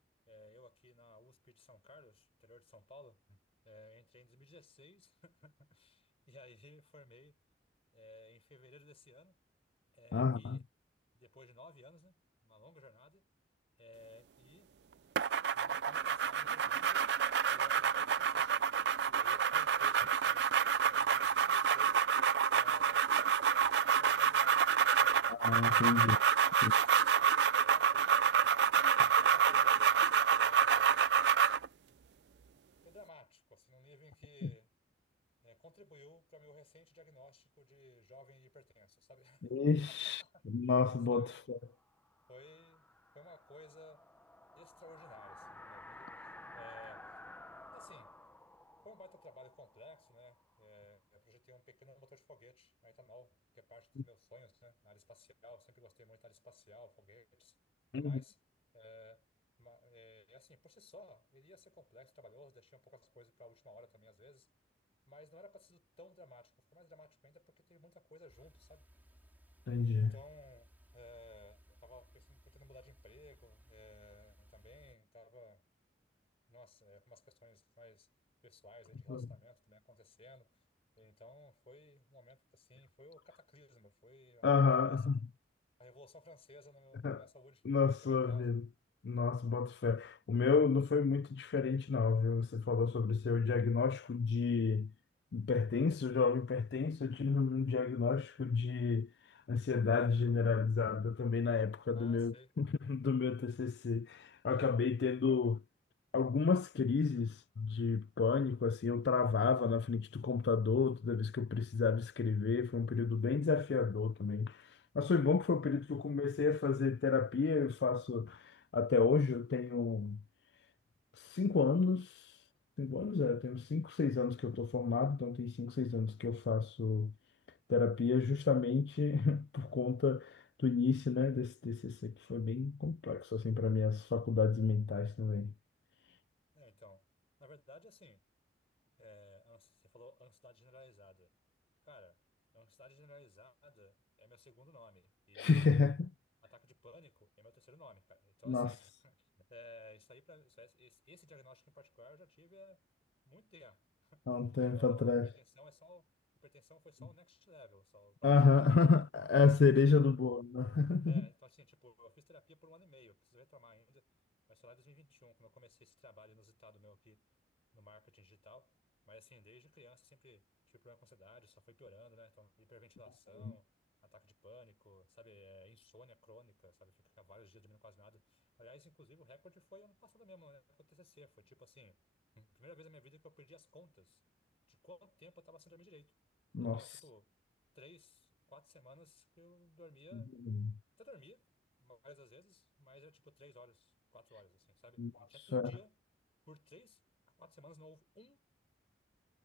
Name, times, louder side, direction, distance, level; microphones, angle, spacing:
voice 1, 0.3-7.4 7.9-9.4 9.9-10.6 11.1-13.2 13.8-14.7 15.5-17.1 17.4-18.5 19.1-22.0 22.5-23.2 23.8-25.3 26.4-28.4 29.1-30.0 30.4-31.1 32.8-34.7 35.4-39.5 39.9-40.4 41.1-41.4 42.3-42.9 43.1-44.1 44.6-47.2 47.7-48.2 48.8-57.5 57.9-58.4 58.7-59.2 59.6-64.5 65.1-68.9 69.9-75.6 76.5-78.1 78.4-80.5 81.0-85.1 85.8-88.5 101.9-102.5 105.3-105.5 115.7-115.9 136.1-136.2 136.5-137.1 137.4-138.2 139.0-141.3 141.8-142.2 142.5-145.8 146.4-152.8 153.3-154.2 154.7-156.1 156.4-158.8 159.9-160.1 161.1-164.1 164.5-167.3 167.7-168.7 169.1-173.7 174.0-182.0 182.4-184.2 184.7-186.1 186.7-187.3 187.7-190.4 191.0-191.5 191.8-196.0 196.5-197.0 197.4-198.5, left 2 dB, 35° left, 6.1 m, -58 dB
voice 2, 10.1-10.6 25.3-26.2 26.6-26.7 34.4-34.5 39.5-40.2 40.5-41.6 57.9-58.2 69.7-70.1 79.1-79.2 84.4-85.2 87.0-87.2 87.7-88.6 89.0-94.9 95.3-105.6 106.1-120.2 121.2-122.4 122.8-127.1 127.7-135.5 145.4-146.1 148.5-148.7 154.3-155.3 158.2-161.2 186.5-187.0 190.1-190.7 195.0-195.1 195.5-195.7, left 5 dB, 70° left, 0.4 m, -31 dB
sound 1, 15.2-31.7, right 7 dB, 70° right, 0.4 m, -28 dB
sound 2, 41.9-50.6, left 2 dB, 10° left, 0.7 m, -54 dB
sound 3, 68.3-74.9, equal, 10° right, 4.4 m, -63 dB
head